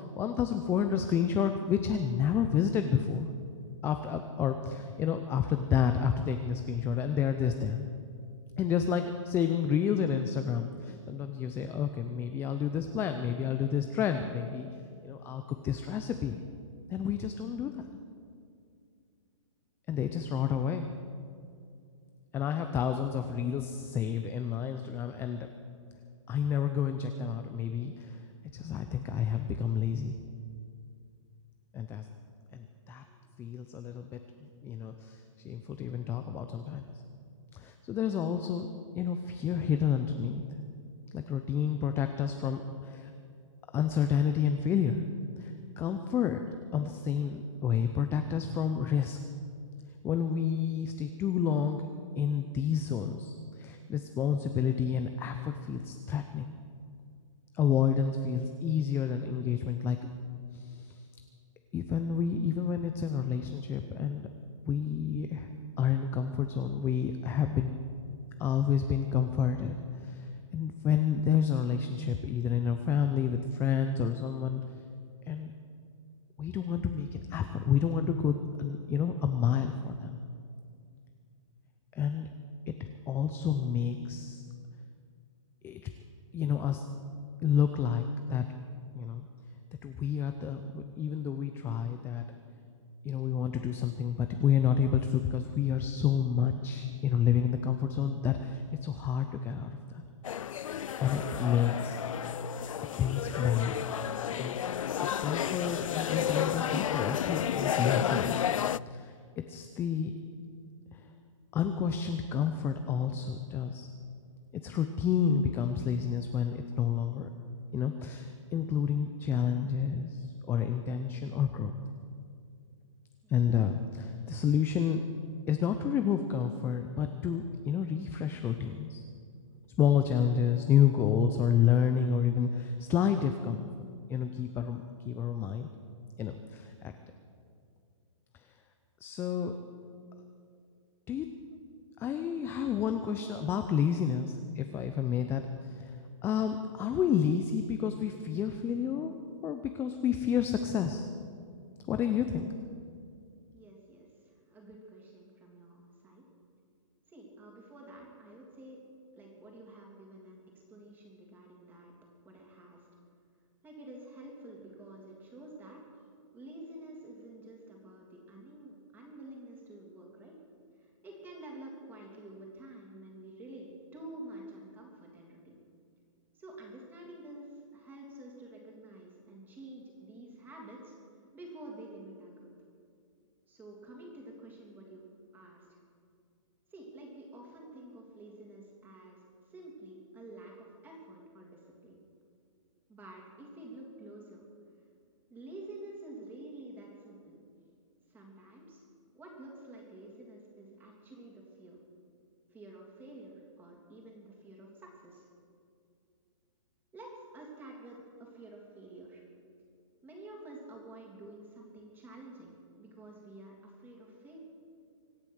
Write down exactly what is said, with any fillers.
one thousand four hundred screenshot which I never visited before. After or you know after that, after taking the screenshot, and they are just there. And just like saving reels in Instagram, sometimes you say, okay, maybe I'll do this plan, maybe I'll do this trend, maybe you know I'll cook this recipe. And we just don't do that. And they just rot away. And I have thousands of reels saved in my Instagram, and I never go and check them out. Maybe it's just I think I have become lazy. And that and that feels a little bit, you know, shameful to even talk about sometimes. So there's also, you know, fear hidden underneath. Like routine protect us from uncertainty and failure. Comfort, on the same way, protect us from risk. When we stay too long in these zones, responsibility and effort feels threatening. Avoidance feels easier than engagement. Like even we, even when it's in a relationship and we are in a comfort zone, we have been always been comforted. And when there's a relationship, either in our family, with friends, or someone, and we don't want to make an effort, we don't want to go, you know, a mile for them. And it also makes it, you know, us look like that, you know, that we are the, even though we try that, you know, we want to do something, but we are not able to do because we are so much, you know, living in the comfort zone that it's so hard to get out of that. And it makes things more it's the unquestioned comfort also does. Its routine becomes laziness when it's no longer, you know, including challenges or intention or growth. And uh, the solution is not to remove comfort, but to, you know, refresh routines. Small challenges, new goals, or learning, or even slight discomfort, you know, keep our keep our mind, you know, active. So, do you? I have one question about laziness, if I if I may that. Um, are we lazy because we fear failure, or because we fear success? What do you think? Yes, yes, a good question from your side. See, uh, before that, I would say, like what you have given an explanation regarding that, what I asked, like it is helpful because it shows that laziness isn't just about the un- unwillingness to work, right? It can develop quietly over time when we rely too much on comfort and routine. So, understanding this helps us to recognize and change these habits before they limit our growth. So, coming to the question what you asked, see, like we often think of laziness as simply a lack of effort or discipline. But if we look closer, laziness is rarely that simple. Sometimes, what looks like laziness is actually the fear fear of failure, or even the fear of success. Let's uh, start with a fear of failure. Many of us avoid doing something challenging because we are afraid of failing.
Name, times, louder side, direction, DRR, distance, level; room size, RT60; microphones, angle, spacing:
voice 1, 0.0-3.3 3.8-7.8 8.6-14.7 15.0-16.4 16.9-17.8 19.9-20.9 22.3-25.5 26.3-28.2 28.5-30.1 31.7-32.1 32.5-33.0 33.4-36.9 37.5-38.7 38.9-40.4 41.1-43.1 43.7-45.0 45.4-46.5 46.7-49.2 50.0-51.9 52.2-56.6 57.5-60.1 60.5-61.0 61.7-64.3 64.6-65.5 65.8-67.7 68.4-74.6 75.3-75.5 76.4-80.2 81.9-82.3 82.7-82.8 83.1-84.4 85.6-85.9 86.3-86.8 87.4-88.0 88.3-88.4 88.9-89.3 89.8-92.2 93.0-100.0 101.0-102.0 103.0-103.8 104.4-104.6 104.9-108.5 108.9-109.2 109.5-110.2 110.9-111.1 111.5-113.9 114.5-117.3 117.7-121.8 123.3-125.0 125.5-129.0 129.8-133.6 134.1-135.7 136.2-136.9 139.0-139.6 141.1-141.3 142.0-146.0 146.2-149.1 149.4-151.1 151.9-152.5, left 8 dB, 15° left, 7 dB, 0.5 m, -30 dB
sound 1, 100.2-108.8, left 9 dB, 85° left, 0.4 m, -32 dB
voice 2, 153.5-156.3 157.1-158.8 159.1-161.9 162.2-162.8 163.6-165.8 166.3-170.3 170.8-175.6 176.3-180.9 181.3-182.5 183.5-185.1 185.3-185.8 186.7-189.2 189.5-192.0 192.9-194.4 195.3-197.4 198.1-198.8 199.1-201.8 202.5-205.3 206.9-209.2 210.0-214.4, right 1 dB, 10° right, -1 dB, 3.1 m, -49 dB
24.5 x 8.9 x 6.4 m, 2.3 s
hypercardioid pair, 150°, 17 cm